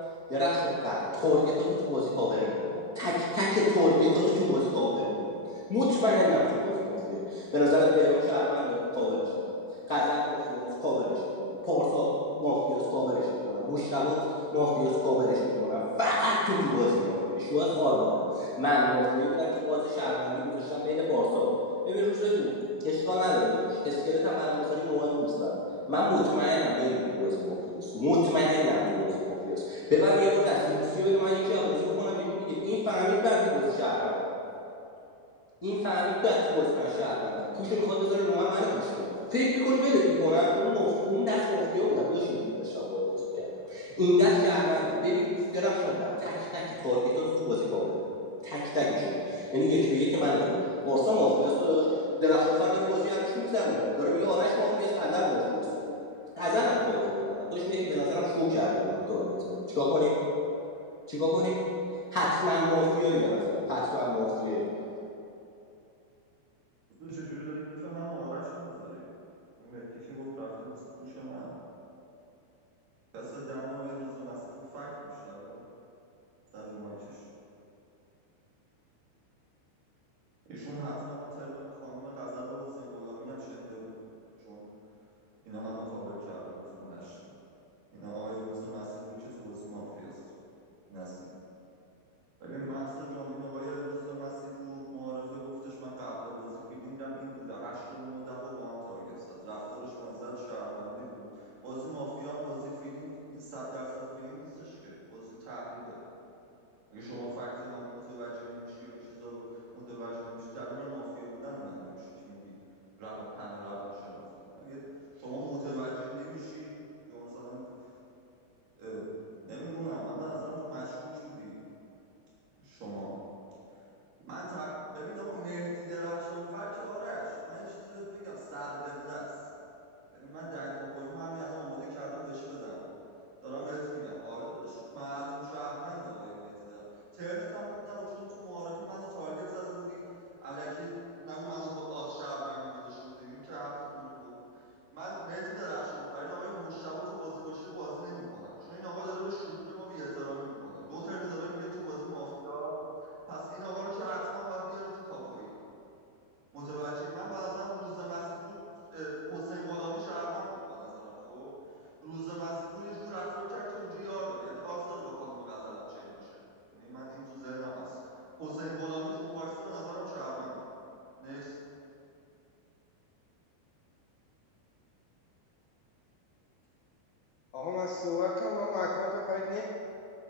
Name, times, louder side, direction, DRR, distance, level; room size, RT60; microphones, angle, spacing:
voice 1, 0.3-5.3 5.7-9.6 9.9-14.2 14.5-21.5 21.8-22.5 22.8-25.6 25.9-34.3 35.6-38.9 39.3-48.0 48.4-50.6 50.8-55.8 56.3-60.1 61.1-61.6 62.1-64.6, left 1 dB, 60° left, -7 dB, 0.9 m, -27 dB
voice 2, 67.0-69.1 69.6-71.6 73.1-75.6 76.5-77.2 80.5-83.9 84.4-84.7 85.4-87.3 87.9-90.2 90.9-91.2 92.4-106.0 106.9-112.5 113.0-116.7 117.1-117.6 118.8-119.0 119.4-121.6 122.6-123.2 124.3-129.2 130.1-132.8 133.4-136.8 137.1-140.0 140.4-141.0 141.2-144.6 144.9-152.7 153.0-155.5 156.5-158.6 158.9-161.5 162.0-166.4 166.7-170.6 171.2-171.6, right 1 dB, 45° right, -7 dB, 4.8 m, -40 dB
voice 3, 177.5-179.6, left 3 dB, 75° left, -2 dB, 2.2 m, -32 dB
13.0 x 12.0 x 5.5 m, 2.8 s
omnidirectional pair, 5.6 m